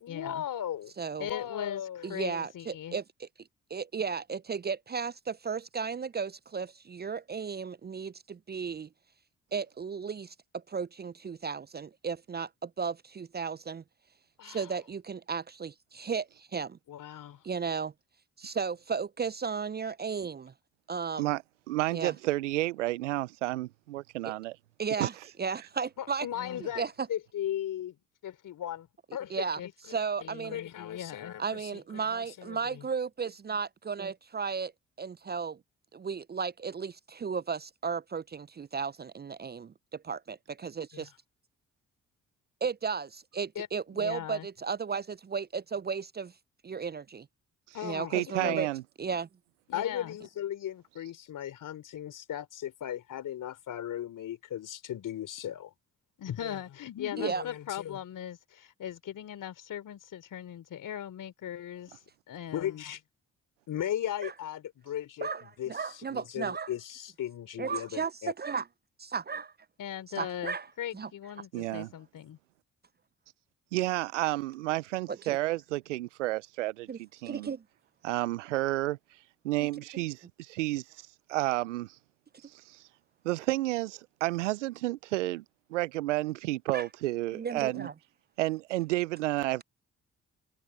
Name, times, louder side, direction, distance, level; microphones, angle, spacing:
voice 1, 0.0-0.9 1.2-3.0 14.4-14.7 16.9-17.4 26.0-28.0 28.2-29.7 30.2-32.9 43.6-43.7 43.9-44.5 47.7-48.7 49.7-55.7 56.2-62.0 62.3-63.0 63.7-68.3 69.8-72.4, left 10 dB, 60° left, 3.5 m, -37 dB
voice 2, 1.0-1.3 2.0-3.3 3.7-8.9 9.5-13.8 14.4-16.8 17.4-17.9 18.4-20.5 20.9-21.3 21.9-22.1 24.2-24.3 24.8-25.1 25.4-26.3 26.6-27.1 29.3-29.6 29.9-30.6 31.4-34.7 35.0-35.6 35.9-40.4 40.6-40.9 42.6-46.3 46.6-47.3 47.8-48.7 49.0-49.3 57.2-57.4 64.2-64.3 65.2-65.4 65.7-66.7 67.6-68.6 69.0-69.5 70.2-70.7 70.9-71.1 75.1-75.4 76.9-77.0 77.3-77.6 86.7-86.8 87.3-87.9, right 5 dB, 25° right, 0.6 m, -34 dB
voice 3, 21.7-24.6 25.0-25.1 48.1-48.8 71.5-71.9 73.7-77.5 78.0-79.0 79.4-80.8 81.3-82.0 82.7-82.8 83.2-85.4 85.7-87.9 88.4-89.6, right 18 dB, 85° right, 0.8 m, -31 dB
hypercardioid pair, 40°, 36 cm